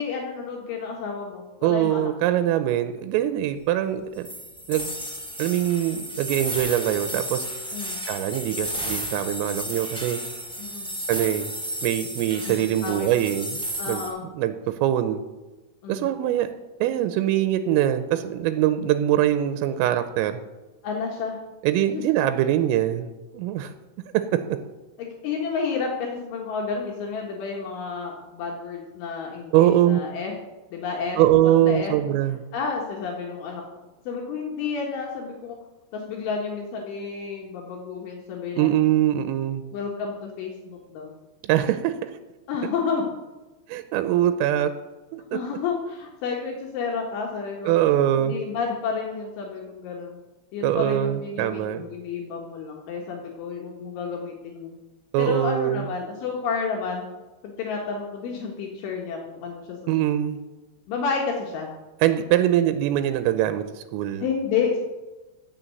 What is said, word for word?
Eh, ano nanonood kayo ng asawa mo? Wala yung mga Oo, anak mo? akala namin ganun, eh, parang at nag alam mo yung nag-e-enjoy lang kayo tapos Hmm. akala niyo di kas di kasama yung mga anak niyo kasi Mhm. ano, eh, may may sariling buhay, eh, nag Oo. nagpo-phone. Tas Mhm. mamaya ayan sumingit na tas nag nag nagmura yung isang character. Hala siya. Eh, di sinabi rin niya. Like yun yung mahirap kasi sa mga gano'n minsan nga 'di ba yung mga bad words na English Oo. na F, 'di ba F, what the Oo, F? sobra. Ah, sinasabi nung anak ko, sabi ko, "Hindi yan, ah," sabi ko, tas bigla niya minsan, eh, babaguhin sabi niya, Mm, mm. "Welcome to Facebook" daw. Ang utak. Sabi ko, "Etsosera ka," sabi ko gano'n, "Hindi Oo. bad pa rin yun," sabi kong gano'n. Yun pa rin yung Oo, tama. meaning mo iniiba mo lang kaya sabi ko, "Wag mong gagamitin yun." Pero ano Oo. naman, so far naman 'pag tinatanong ko din yung teacher niya kung ano siya sa school, Mm. babae kasi siya. Ay, hindi pero di man di man niya nagagamit sa school? Hindi.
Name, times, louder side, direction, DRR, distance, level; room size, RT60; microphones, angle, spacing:
voice 1, 0.0-2.3 7.7-8.0 10.6-10.9 12.4-13.1 13.8-14.2 15.8-16.1 20.8-21.4 21.8-22.1 25.0-30.3 30.7-31.9 32.5-33.6 34.1-35.6 35.9-38.7 39.7-41.1 42.5-43.0 45.3-47.8 48.1-50.2 50.5-54.8 55.2-57.0 57.4-59.8 60.1-60.3 60.9-61.7 64.2-64.8, left 5 dB, 70° left, -1 dB, 3.8 m, -30 dB
voice 2, 1.6-4.3 4.7-4.9 5.4-7.5 8.1-10.2 11.1-11.5 11.8-13.6 13.9-14.1 14.4-15.2 15.9-16.5 16.8-20.4 21.6-23.1 23.3-23.7 24.1-24.6 29.5-30.0 31.2-32.4 38.6-39.6 41.4-42.1 43.7-44.7 45.1-45.4 47.7-48.3 50.6-51.9 55.1-55.9 59.9-60.4 62.0-64.3, right 12 dB, 90° right, 10 dB, 3.4 m, -23 dB
sound 1, 4.2-14.1, equal, ahead, 1.7 m, -33 dB
15.0 x 6.5 x 7.8 m, 1.1 s
omnidirectional pair, 6.0 m